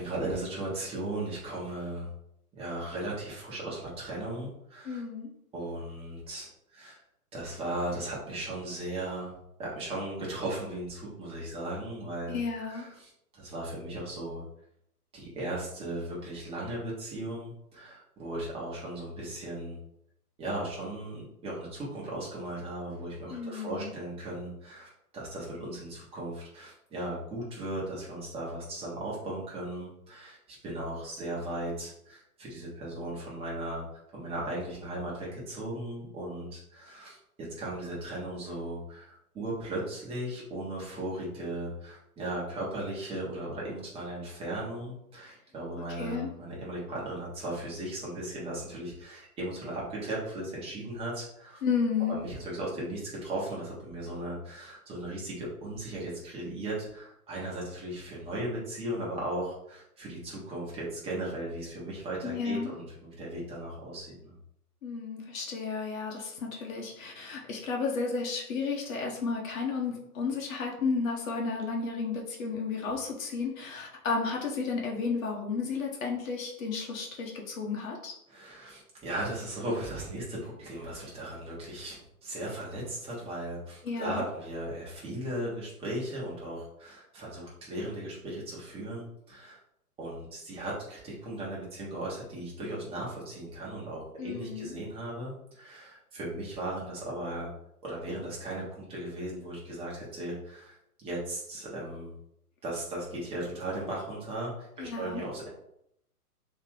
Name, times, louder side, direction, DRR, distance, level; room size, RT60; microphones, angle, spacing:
voice 1, 0.0-2.1 2.5-5.0 5.5-6.5 6.7-7.0 7.3-12.4 12.7-14.4 15.1-19.8 20.4-33.8 34.1-51.6 52.1-64.3 72.8-72.9 78.3-89.6 90.0-97.5 97.8-102.1 102.6-105.5, right 1 dB, 10° right, -6 dB, 1.2 m, -37 dB
voice 2, 4.8-5.3 12.3-12.9 23.3-24.0 45.9-46.3 51.6-52.2 62.2-62.7 64.8-78.1 83.8-84.2 94.2-94.7 104.8-105.2, left 5 dB, 60° left, -1 dB, 1.1 m, -33 dB
3.2 x 3.2 x 3.6 m, 0.76 s
figure-of-eight pair, 125°, 46 cm